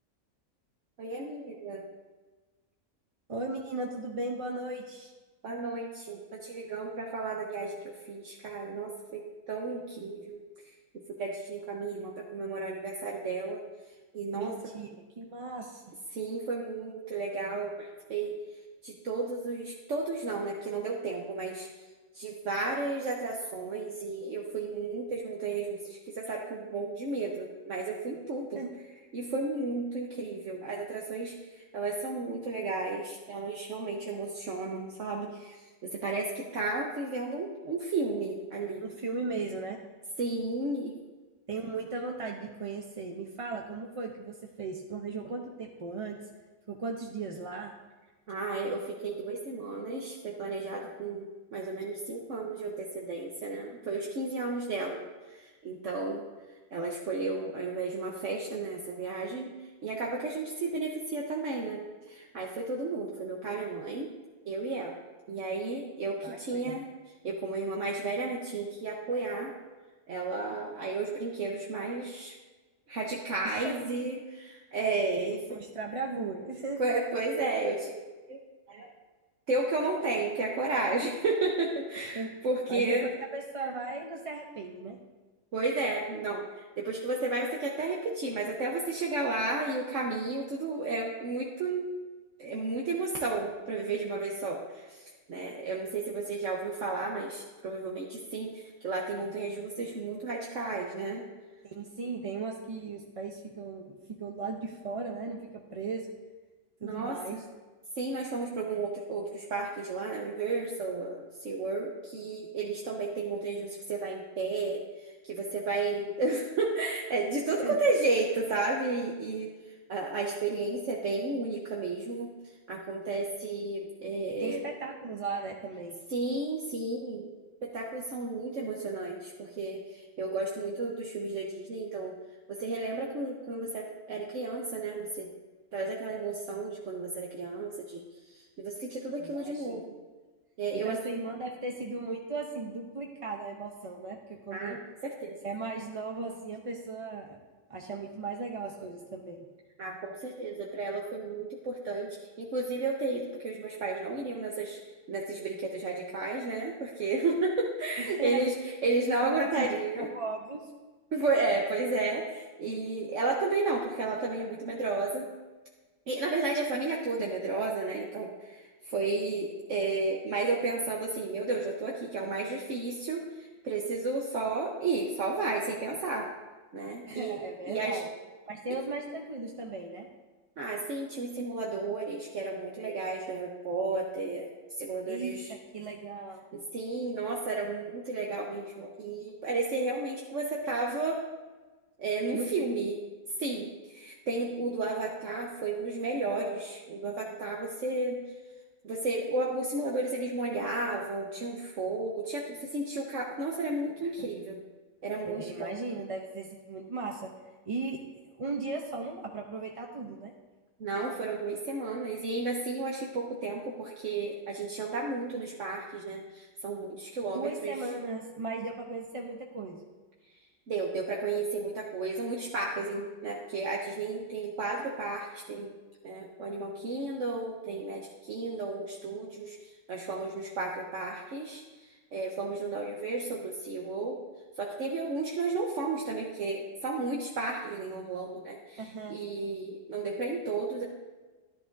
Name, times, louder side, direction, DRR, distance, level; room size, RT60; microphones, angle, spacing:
voice 1, 1.0-1.9 5.4-10.4 11.1-13.6 14.1-14.6 16.1-18.4 18.8-21.7 22.1-28.6 29.1-38.8 40.2-40.9 48.3-56.2 56.7-59.5 59.8-64.1 64.5-64.9 65.3-66.9 67.2-69.5 70.1-72.3 72.9-75.4 76.8-78.0 78.3-78.4 78.7-78.9 79.5-83.1 85.5-91.9 92.4-101.2 106.8-107.4 108.0-122.3 122.7-124.6 126.1-127.3 127.6-132.2 132.5-135.3 135.7-139.9 140.6-141.0 144.5-145.4 149.8-152.1 152.4-160.1 161.1-165.3 166.1-176.3 176.7-177.4 177.7-178.0 180.6-184.5 184.8-185.5 186.5-191.2 192.0-193.0 193.4-198.2 198.8-204.6 205.0-205.7 210.8-217.7 220.7-225.7 226.0-234.2 234.6-240.8, right 3 dB, 65° right, -1 dB, 1.3 m, -33 dB
voice 2, 3.3-5.1 14.3-14.9 15.2-15.8 28.5-28.7 38.7-39.8 41.5-46.2 46.7-47.7 66.2-66.8 73.4-73.8 75.2-75.3 75.5-76.8 82.0-82.3 82.7-83.0 83.3-85.0 101.6-106.1 106.8-107.4 117.6-117.8 124.4-126.0 139.2-139.8 140.7-144.8 145.4-147.4 147.7-149.5 158.0-158.5 159.2-160.7 177.1-178.1 178.5-180.1 185.1-186.4 192.3-192.5 204.0-204.3 205.2-207.3 207.7-208.0 208.4-210.3 217.3-219.8 238.8-239.2, right 3 dB, 35° right, 1 dB, 0.6 m, -37 dB
13.5 x 11.0 x 2.6 m, 1.3 s
omnidirectional pair, 1.4 m